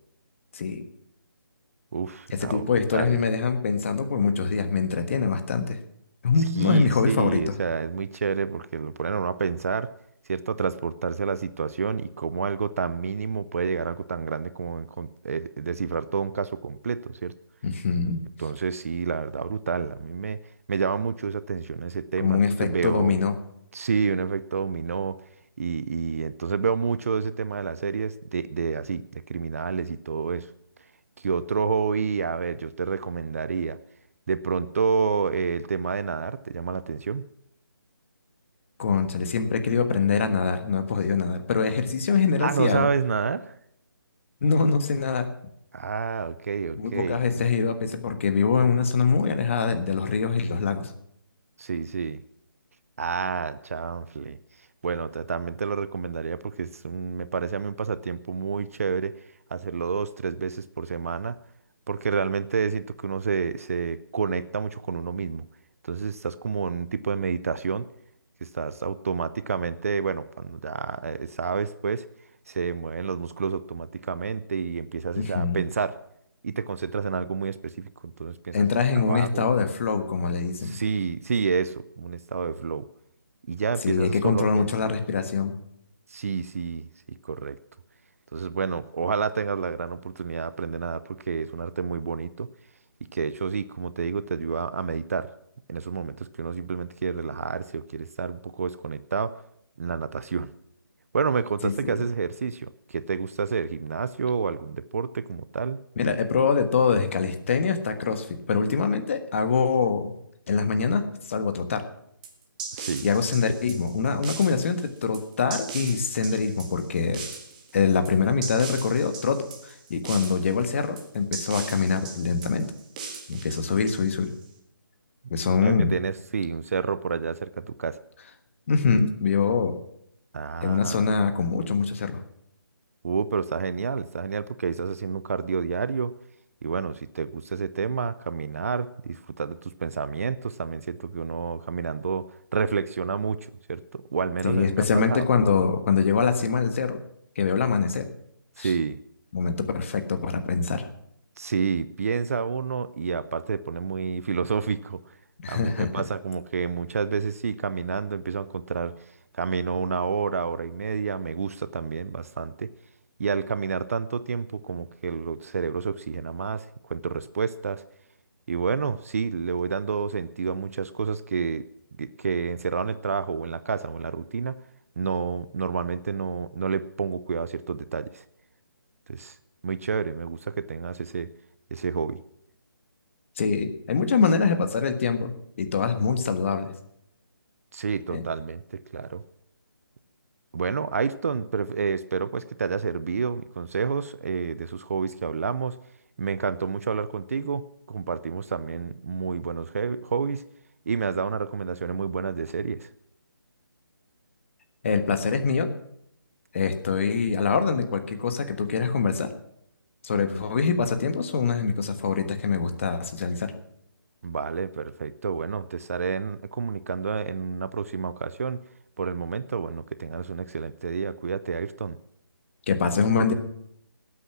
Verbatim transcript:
Sí, Uf, ese no, tipo de historias a mí brutal. me dejan pensando por muchos días, me entretiene bastante. Es un- uno de Sí, mis hobbies sí, o favoritos. sea, es muy chévere porque lo ponen a uno a pensar, ¿cierto? A transportarse a la situación y cómo algo tan mínimo puede llegar a algo tan grande como encon- eh, descifrar todo un caso completo, ¿cierto? Ujú. Entonces, sí, la verdad, brutal. A mí me, me llama mucho esa atención ese Como tema. un Entonces efecto veo, dominó. sí, un efecto dominó. Y, y entonces veo mucho ese tema de las series, de, de así, de criminales y todo eso. ¿Qué otro hobby? A ver, yo te recomendaría. De pronto, eh, el tema de nadar, ¿te llama la atención? Cónchale, siempre he querido aprender a nadar, no he podido nadar, pero ejercicio en general Ah, ¿no sí sabes hago. nadar? No, no sé nada. Ah, ok, ok. Muy pocas veces he ido a veces porque vivo en una zona muy alejada de, de los ríos y los lagos. Sí, sí. Ah, chanfle. Bueno, te- también te lo recomendaría porque es un- me parece a mí un pasatiempo muy chévere hacerlo dos, tres veces por semana, porque realmente siento que uno se, se conecta mucho con uno mismo. Entonces estás como en un tipo de meditación que estás automáticamente, bueno, cuando ya eh, sabes, pues se mueven los músculos automáticamente y empiezas es a Ujú. pensar y te concentras en algo muy específico. Entonces piensas en tu Entras en un estado trabajo. de flow, como le dicen. Sí, sí, eso, un estado de flow. Y ya Sí, hay empiezas que solo a controlar mucho la pensar. respiración. Sí, sí, sí, correcto. Entonces, bueno, ojalá tengas la gran oportunidad de aprender a nadar porque es un arte muy bonito y que de hecho, sí, como te digo, te ayuda a meditar en esos momentos que uno simplemente quiere relajarse o quiere estar un poco desconectado, la natación. Bueno, me Sí, contaste que haces sí. ejercicio. ¿Qué te gusta hacer? ¿Gimnasio o algún deporte como tal? Mira, he probado de todo, desde calistenia hasta CrossFit, pero últimamente hago, en las mañanas salgo a trotar y hago Sí. senderismo, una, una combinación entre trotar y senderismo, porque en la primera mitad del recorrido troto y cuando llego al cerro empiezo a caminar lentamente, empiezo a subir, subir, subir. Que O sea, que son, tienes, sí, un cerro por allá cerca de tu casa. ujú, vivo en una Ah. zona con mucho, mucho cerro. Uh, pero está genial, está genial porque ahí estás haciendo un cardio diario y bueno, si te gusta ese tema, caminar, disfrutar de tus pensamientos, también siento que uno caminando reflexiona mucho, ¿cierto? O al menos a Sí, mí me ha especialmente pasado. cuando, cuando llego a la cima del cerro, que veo el amanecer. Sí, Momento perfecto para pensar. sí, piensa uno y aparte se pone muy filosófico. A mí me pasa como que muchas veces sí, caminando empiezo a encontrar camino una hora, hora y media, me gusta también bastante. Y al caminar tanto tiempo como que el cerebro se oxigena más, encuentro respuestas. Y bueno, sí, le voy dando sentido a muchas cosas que, que, que encerrado en el trabajo o en la casa o en la rutina, no, normalmente no, no le pongo cuidado a ciertos detalles. Entonces, muy chévere, me gusta que tengas ese, ese hobby. Sí, hay muchas maneras de pasar el tiempo y todas muy saludables. Sí, Eh, totalmente, claro. Bueno, Ayrton, pref- eh, espero pues que te haya servido mis consejos eh, de esos hobbies que hablamos. Me encantó mucho hablar contigo, compartimos también muy buenos he- hobbies y me has dado unas recomendaciones muy buenas de series. El placer es mío. Estoy a la orden de cualquier cosa que tú quieras conversar. Sobre hobbies y pasatiempos son una de mis cosas favoritas que me gusta socializar. Vale, perfecto. Bueno, te estaré en- comunicando en una próxima ocasión. Por el momento, bueno, que tengas un excelente día. Cuídate, Ayrton. Que pases un buen día.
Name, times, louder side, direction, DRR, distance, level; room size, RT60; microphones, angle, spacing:
voice 1, 0.5-0.8 2.5-5.8 6.2-7.5 17.6-18.2 22.2-23.3 38.8-42.9 44.4-45.3 46.7-50.9 75.2-75.6 78.5-80.8 83.8-85.6 101.6-101.7 106.0-110.1 110.5-111.0 111.3-111.8 113.0-117.2 117.7-122.7 123.3-124.3 125.3-125.9 128.7-129.8 130.6-132.2 144.4-147.0 147.3-148.1 148.6-148.7 149.3-150.9 155.4-155.9 183.4-185.3 185.6-186.7 188.1-188.2 204.8-205.7 206.5-209.3 210.0-213.5 222.7-223.3, left 5 dB, 35° left, 8 dB, 1.4 m, -24 dB
voice 2, 1.9-3.2 6.6-9.9 10.3-17.3 18.4-20.4 20.7-23.2 23.7-25.2 25.6-30.5 31.2-33.8 34.3-37.2 42.4-43.5 45.7-47.4 51.6-52.2 53.0-54.4 54.8-59.1 59.5-61.4 61.9-65.4 65.8-67.8 68.4-72.0 72.5-75.9 76.4-78.7 79.0-79.5 80.6-82.8 83.5-84.9 86.1-87.6 88.3-92.5 93.1-95.3 95.7-99.3 99.8-100.5 101.1-105.8 112.7-113.0 125.6-128.0 130.3-131.1 133.0-136.1 136.6-142.3 142.5-143.4 143.7-145.3 148.6-149.0 151.4-155.0 155.5-158.9 159.3-162.7 163.2-167.8 168.5-171.6 172.0-174.6 175.0-178.2 179.1-179.4 179.6-181.3 181.7-182.2 187.7-188.6 188.9-189.2 190.5-195.8 196.2-197.6 197.9-200.4 200.9-202.9 214.2-218.6 219.0-222.0, right 5 dB, 40° right, 15 dB, 0.5 m, -29 dB
sound 1, 112.2-124.4, right 5 dB, 20° right, 1.7 m, -39 dB
18.5 x 8.5 x 6.1 m, 0.72 s
figure-of-eight pair, 165°, 12 cm